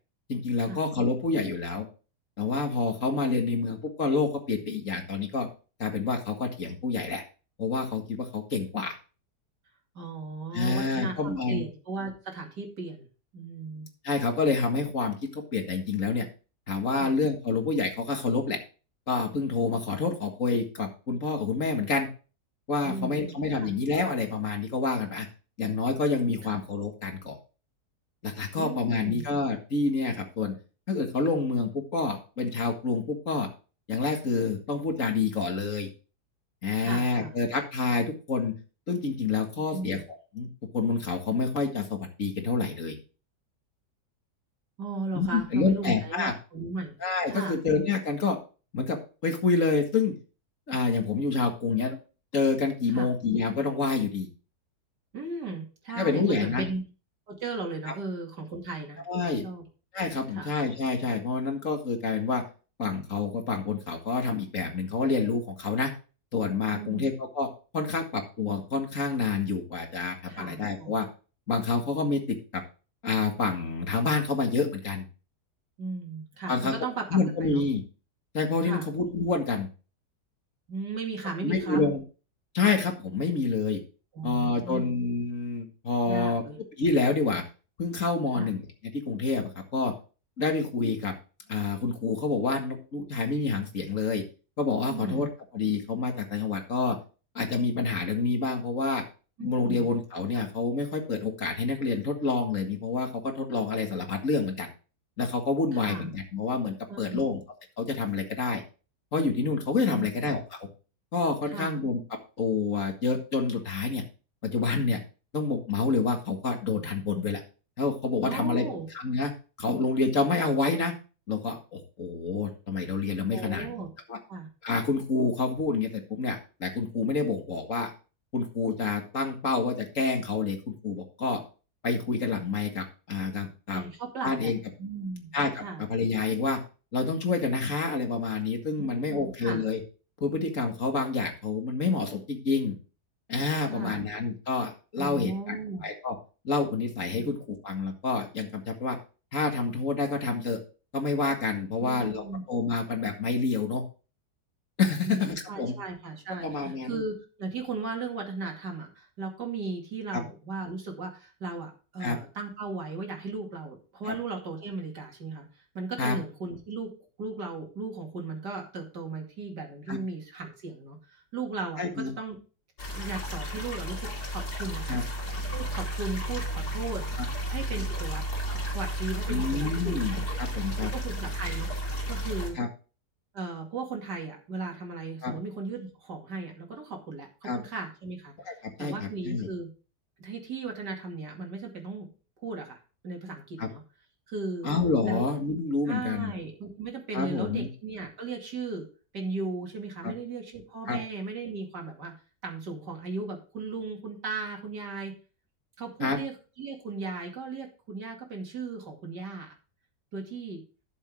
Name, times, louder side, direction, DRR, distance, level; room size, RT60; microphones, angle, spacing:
voice 1, 0.3-1.9 2.4-5.5 5.8-7.2 7.6-9.0 10.5-11.6 14.0-16.3 16.7-18.6 19.1-22.1 22.7-25.3 25.6-27.4 28.2-30.5 30.9-33.5 33.9-35.9 36.6-38.5 38.9-40.0 40.4-40.5 40.7-43.0 45.2-46.3 47.0-48.4 48.7-49.0 49.2-50.1 50.7-52.0 52.3-54.3 56.0-56.6 59.1-59.4 59.9-62.4 62.8-65.9 66.3-67.5 67.7-71.1 71.5-72.6 73.0-75.1 76.5-76.7 77.1-77.8 78.3-79.7 81.4-82.0 82.5-83.8 84.2-86.4 86.8-87.4 87.8-88.6 89.1-89.9 90.4-91.1 91.5-94.2 94.6-95.3 95.5-97.0 97.4-99.0 99.4-104.7 105.2-107.4 107.8-108.6 109.1-110.7 111.1-112.0 112.4-114.0 114.4-115.0 115.3-117.4 117.8-118.6 118.9-119.3 119.6-120.9 121.3-123.7 124.1-124.2 124.6-127.9 128.3-131.4 131.8-133.8 134.2-134.6 135.3-136.6 136.9-139.8 140.2-142.7 143.3-145.6 145.8-146.1 146.4-149.0 149.3-150.6 150.9-153.8 154.8-155.8 156.4-157.0 160.1-160.2 162.0-162.2 164.1-164.2 166.0-166.2 169.9-170.0 171.8-172.1 174.9-175.0 179.3-180.9 182.6-182.7 185.2-185.3 187.4-187.6 188.5-189.5 193.6-193.7 194.6-196.3 197.1-197.7 200.0-200.1 200.9-201.0 206.0-206.2, left 4 dB, 50° left, 4 dB, 2.2 m, -28 dB
voice 2, 9.9-13.1 13.3-13.9 17.0-17.1 22.8-23.7 26.4-26.5 28.5-29.3 36.8-37.3 39.7-40.0 44.8-46.9 47.3-47.6 52.9-53.1 55.1-56.8 57.3-59.0 59.3-59.7 60.3-60.5 66.7-67.1 70.3-70.9 75.8-77.7 78.6-78.9 80.7-81.8 84.1-84.9 86.1-86.6 88.3-88.5 94.9-95.3 99.4-99.9 105.8-106.1 106.9-107.2 109.9-110.1 111.4-111.8 118.2-118.9 123.3-123.9 124.3-124.5 133.7-134.5 134.8-135.9 138.8-139.6 143.6-144.1 145.0-145.8 147.2-147.3 151.8-152.4 155.0-165.5 165.7-166.9 167.2-172.4 172.8-175.0 175.5-177.0 177.4-178.2 178.5-180.0 180.8-181.7 182.1-182.6 183.3-189.7 190.2-192.1 192.4-193.8 194.3-194.7 195.0-195.3 195.9-198.9 199.1-202.1 202.4-205.1 205.8-209.5 210.1-210.6, right 3 dB, 80° right, 1 dB, 3.0 m, -36 dB
sound 1, 172.8-182.5, equal, 65° left, 3.2 m, -32 dB
11.5 x 7.4 x 3.6 m, 0.35 s
omnidirectional pair, 1.8 m